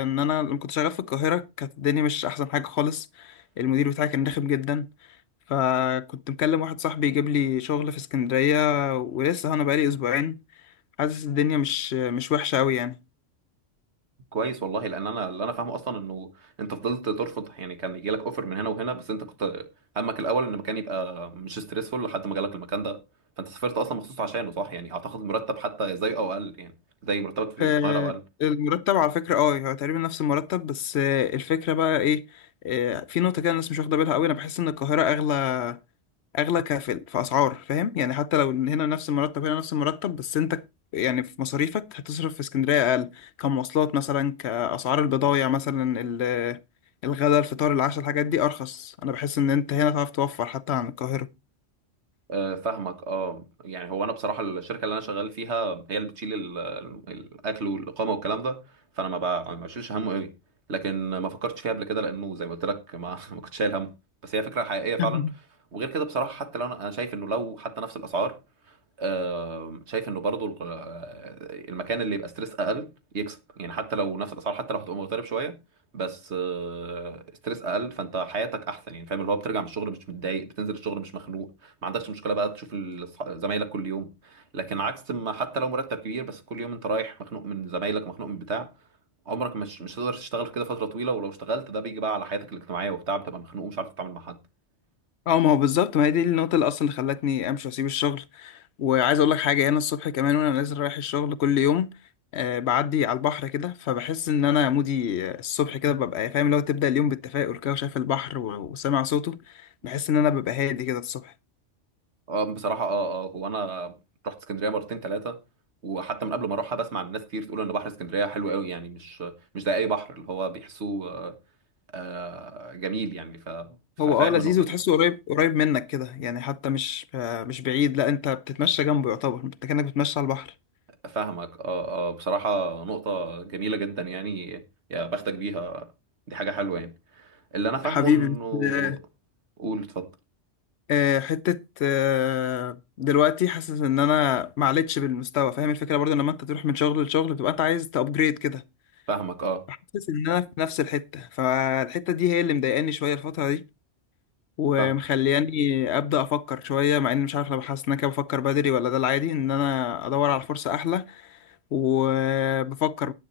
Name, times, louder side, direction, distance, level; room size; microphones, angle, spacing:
voice 1, 0.0-4.9 5.5-10.4 11.0-13.0 27.6-28.1 28.4-35.8 36.3-40.6 40.9-46.6 47.0-51.3 65.0-65.3 95.3-101.9 102.3-109.4 109.8-111.3 124.0-130.5 137.8-139.0 140.9-148.6 150.1-153.6 154.6-161.2 161.7-163.1, left 9 dB, 65° left, 1.0 m, -25 dB
voice 2, 14.3-19.7 20.0-23.0 23.4-26.7 27.0-28.2 52.3-58.6 59.0-60.3 60.7-63.9 64.2-65.2 65.7-68.4 69.0-72.9 73.1-75.6 75.9-88.7 89.3-94.4 112.3-113.9 114.2-115.4 115.8-121.4 121.9-123.8 124.1-124.5 131.0-134.6 134.9-135.9 136.3-139.0 139.6-140.1 149.1-149.6 154.8-154.9, right 4 dB, 70° right, 1.9 m, -30 dB
10.5 x 9.4 x 4.2 m
omnidirectional pair, 1.2 m